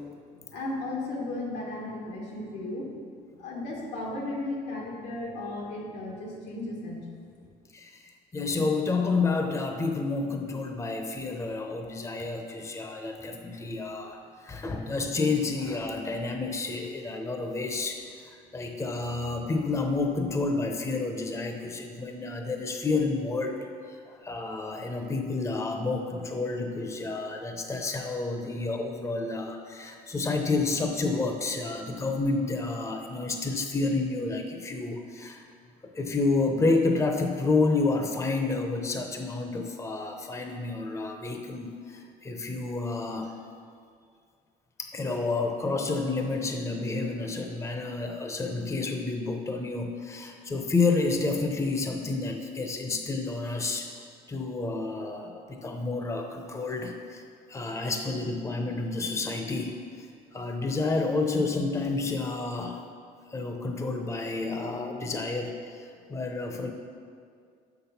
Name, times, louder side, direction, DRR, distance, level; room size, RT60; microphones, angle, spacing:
voice 1, 0.4-3.0 3.4-7.1 7.4-7.5, left 2 dB, 90° left, -2 dB, 1.7 m, -35 dB
voice 2, 7.7-35.4 35.9-43.3 44.8-54.0 54.3-59.8 60.3-62.8 63.3-66.7, left 3 dB, 15° left, 4 dB, 0.7 m, -30 dB
6.4 x 5.9 x 5.7 m, 2.2 s
cardioid pair, 110°, 17 cm